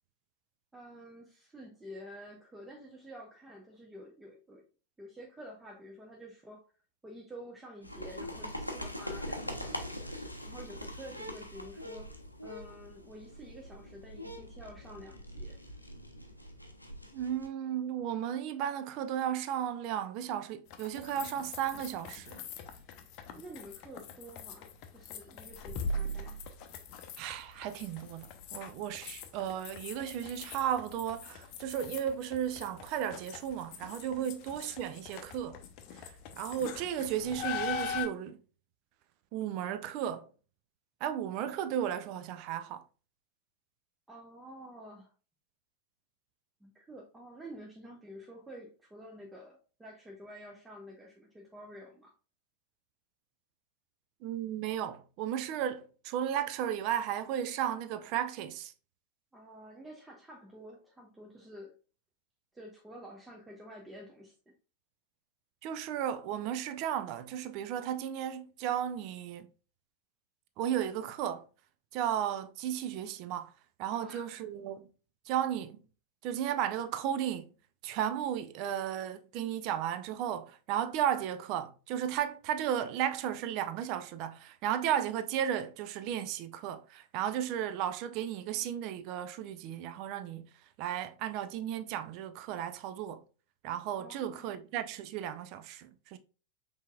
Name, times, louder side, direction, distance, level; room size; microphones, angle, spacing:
voice 1, 0.7-4.6 5.0-6.7 7.0-10.0 10.5-12.1 12.4-15.6 23.3-26.4 34.1-34.4 44.1-45.1 46.6-52.1 59.3-61.8 62.5-64.5 73.8-74.5 94.0-94.5, equal, 10° right, 0.8 m, -49 dB
sound 1, 7.8-17.5, equal, 90° left, 0.6 m, -43 dB
voice 2, 17.1-22.4 27.2-35.6 36.0-38.4 39.3-40.3 41.0-42.8 54.2-58.7 65.6-69.5 70.6-71.4 71.9-73.5 73.8-74.9 75.3-75.8 76.2-77.5 77.8-90.5 90.8-93.2 93.6-96.2, right 10 dB, 40° right, 0.5 m, -34 dB
sound 2, 20.7-38.1, left 3 dB, 40° left, 0.6 m, -42 dB
5.6 x 3.5 x 2.3 m
figure-of-eight pair, 90°, 0 cm